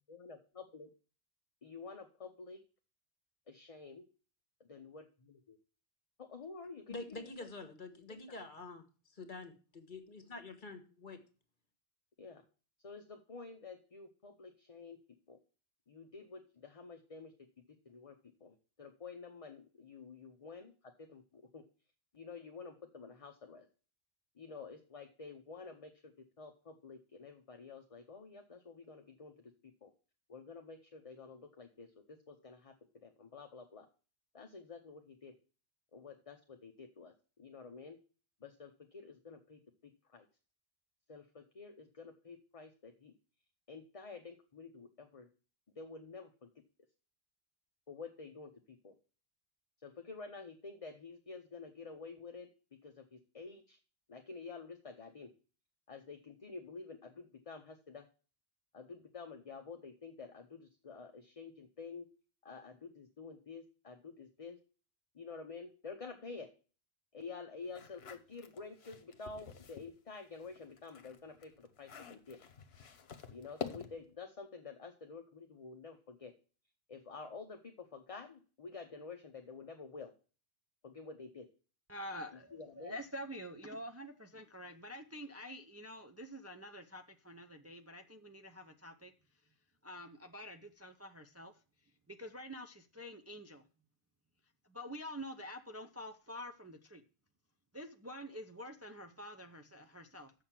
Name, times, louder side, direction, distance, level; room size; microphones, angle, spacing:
voice 1, 0.1-0.9 1.6-2.6 3.5-4.0 4.6-5.6 6.2-7.3 8.1-8.3 12.2-12.4 12.8-15.0 15.3-15.4 15.9-17.3 17.8-21.6 22.1-23.7 24.4-26.1 26.4-29.5 29.8-29.9 30.3-33.9 34.3-35.4 35.9-38.0 38.4-40.3 41.1-43.1 43.7-45.3 45.7-46.5 47.9-48.9 49.8-52.5 52.8-53.8 54.1-55.3 55.9-58.1 58.7-62.1 62.4-64.6 65.1-66.5 67.1-72.4 73.3-76.3 76.9-80.1 80.8-81.5 82.5-83.0, left 4 dB, 35° left, 0.9 m, -50 dB
voice 2, 6.9-11.2, left 3 dB, 50° left, 1.6 m, -47 dB
sound 1, 67.7-69.9 70.3-74.1, left 7 dB, 75° left, 1.2 m, -48 dB
voice 3, 81.9-89.1 89.8-91.5 92.1-93.6 94.6-97.0 97.7-100.3, equal, 20° right, 0.6 m, -47 dB
7.0 x 6.4 x 7.4 m
omnidirectional pair, 1.0 m